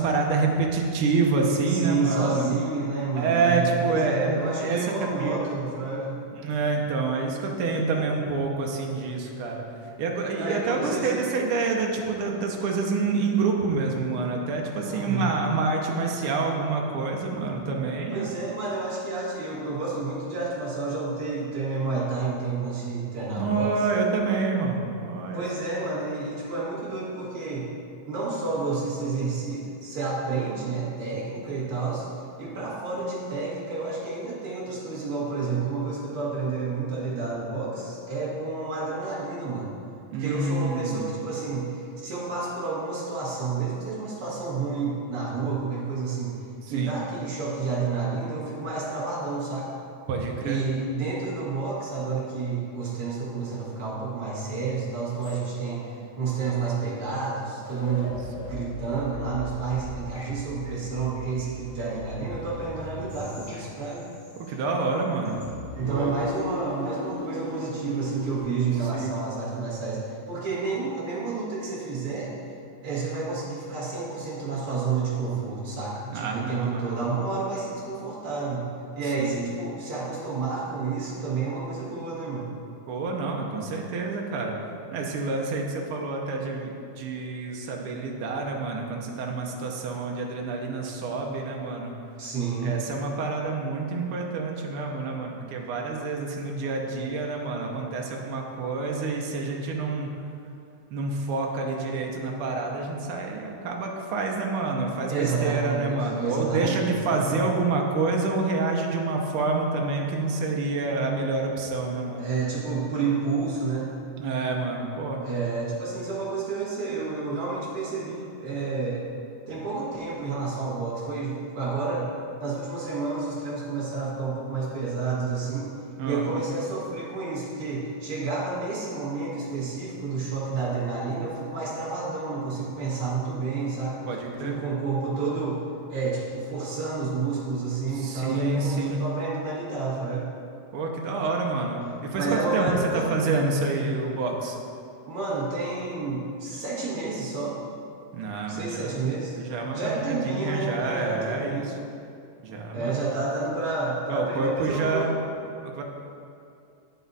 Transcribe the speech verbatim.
paradas repetitivas, assim, sim, né, mano? Sozinho, né? É, tipo, é... Eu acho que essa é a minha... É, então, é isso que eu tenho também um pouco, assim, disso, cara. E, e até eu gostei dessa ideia, da, tipo, da, das coisas em, em grupo mesmo, mano. Até, tipo assim, uma, uma arte marcial, alguma coisa, mano, também. Pois é, mano, eu acho que arte, eu, eu gosto muito de arte marcial. Eu já lutei, treinei Muay Thai um tempo antes de treinar boxe. Ah, eu também, mano. Pois é, mano, e, tipo, é muito doido porque não só você se exercita, você aprende, né, técnica e tal, e pra fora de técnica, eu acho que ainda tem outras coisas igual, por exemplo, uma coisa que eu tô aprendendo muito a lidar no boxe é com adrenalina, mano. Porque eu sou uma pessoa que, tipo assim, se eu passo por alguma situação, mesmo que seja uma situação ruim na rua, qualquer coisa assim, que dá aquele choque de adrenalina, eu fico mais travadão, sabe? Pode crer. E dentro do boxe, agora que os treinos estão começando a ficar um pouco mais sérios, então a gente tem uns treinos mais pegados, todo mundo gritando lá nos pais, tem que agir sob pressão, tem esse tipo de adrenalina, eu tô aprendendo a lidar com isso, cara. Pô, que da hora, mano. Então é mais uma, mais uma coisa positiva, assim, que eu vejo em relação às artes marciais. Porque nenhuma, nenhuma luta que você fizer, é, você vai conseguir ficar cem por cento na sua zona de conforto, saca? Tipo, ah, o tempo todo. Uma hora vai ser desconfortável. E aí, você, tipo, se acostumar com isso também é uma coisa boa, né, mano? Boa, não, com certeza, cara. Esse lance aí que você falou até de, de saber lidar, né, mano? Quando você tá numa situação onde a adrenalina sobe, né, mano? Sim. Essa é uma parada muito importante mesmo, né, mano? Porque várias vezes, assim, no dia a dia, né, mano, acontece alguma coisa e se a gente não, não foca ali direito na parada, a gente sai, acaba que faz, né, mano? Faz besteira, né, mano? Ou deixa de fazer alguma coisa ou reage de uma forma também que não seria a melhor opção, né, mano? É, tipo, por impulso, né? É, mano, pô. É, tipo assim, isso é uma coisa que eu, eu, eu realmente percebi, é, tem pouco tempo em relação ao boxe, foi agora, nas últimas semanas, os treinos começaram a ficar um pouco mais pesados, assim, uhum. E eu comecei a sofrer com isso, porque chegava nesse momento específico do choque da adrenalina, eu fico mais travadão, não consigo pensar muito bem, sabe? Pode crer. Com o corpo todo, é, tipo, forçando os músculos, assim, sabe? Sim, e sim. Eu tô aprendendo a lidar, sabe? Pô, que da hora, mano. E faz quanto tempo que você tá fazendo isso aí, o boxe? Mano, tem sete meses só. Não. Seis, sete meses. Já é uma tempinha, já é, é isso. Já. É, já tá dando pra... pra ah, o corpo já...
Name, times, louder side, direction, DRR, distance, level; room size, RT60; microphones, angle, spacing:
voice 1, 0.0-2.5 3.1-5.5 6.3-9.6 10.0-18.3 23.4-25.6 40.1-41.1 46.7-46.9 50.1-50.6 64.5-65.4 65.9-66.1 68.9-69.2 76.1-76.9 79.2-79.4 82.9-84.6 84.9-91.9 92.6-100.1 100.9-112.3 114.2-115.2 126.0-126.4 134.1-134.6 138.0-139.0 140.7-141.8 142.1-142.7 142.9-144.6 148.1-149.0 149.3-149.8 150.1-151.6 152.4-152.9 154.1-155.1 155.6-155.8, right 3 dB, 75° right, 0 dB, 1.2 m, -27 dB
voice 2, 1.7-6.2 10.4-11.2 14.8-15.3 18.1-23.7 25.3-27.7 28.1-32.0 32.4-39.7 40.2-46.4 46.7-49.7 50.4-64.1 65.8-72.3 72.8-78.7 79.0-82.5 92.2-92.8 105.1-107.4 112.2-113.9 115.2-119.0 119.5-122.1 122.4-125.7 126.0-134.1 134.4-135.6 135.9-140.3 142.2-143.1 145.1-147.6 148.5-149.4 149.7-151.7 152.7-155.2, right 4 dB, 50° right, -6 dB, 2.3 m, -30 dB
sound 1, 55.2-56.1 57.2-57.3 57.5-64.9 65.2-68.4, left 1 dB, 10° left, 1.6 m, -38 dB
9.6 x 6.1 x 4.0 m, 2.5 s
omnidirectional pair, 3.5 m